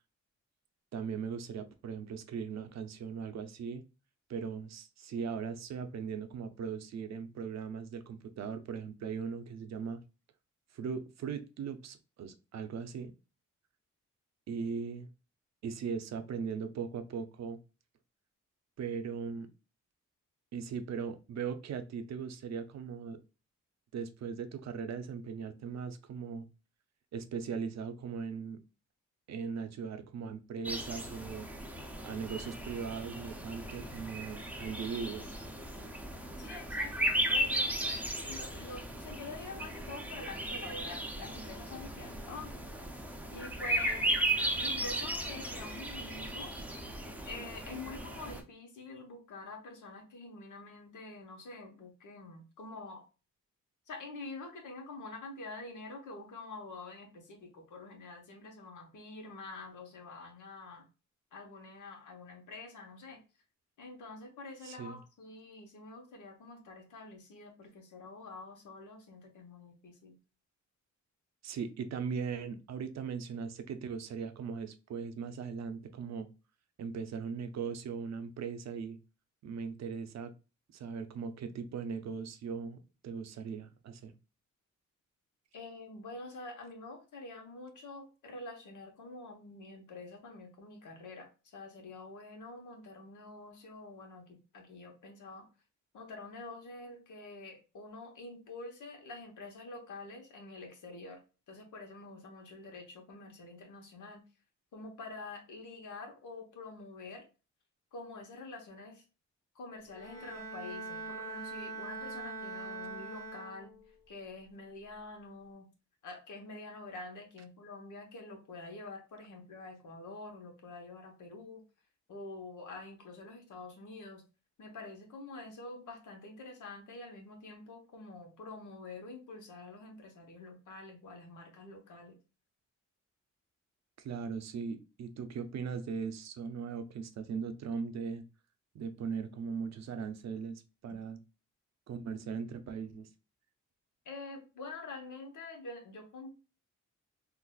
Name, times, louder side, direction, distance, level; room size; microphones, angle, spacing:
voice 1, 0.9-3.8 4.3-10.0 10.7-13.1 14.5-15.1 15.6-17.6 18.8-19.5 20.5-23.2 23.9-26.5 27.1-28.6 29.3-31.5 32.0-35.4 64.6-65.0 71.4-76.3 76.8-79.0 79.4-80.3 80.7-84.1 134.0-138.3 138.7-141.2 141.9-143.1, right 6 dB, 60° right, 0.5 m, -39 dB
sound 1, 30.6-48.4, right 1 dB, 5° right, 0.4 m, -36 dB
voice 2, 36.4-42.6 43.3-44.1 44.6-46.5 47.2-53.0 53.9-60.8 61.3-63.2 63.8-70.2 85.5-95.5 95.9-101.2 101.5-104.2 104.7-107.3 107.9-109.0 109.5-113.7 114.1-115.7 116.0-121.6 122.1-124.2 124.6-132.2 144.0-146.3, left 3 dB, 85° left, 1.0 m, -47 dB
Bowed string instrument, 109.9-114.0, right 3 dB, 15° left, 1.4 m, -42 dB
3.8 x 2.5 x 2.3 m
wide cardioid pair, 135°, 30 cm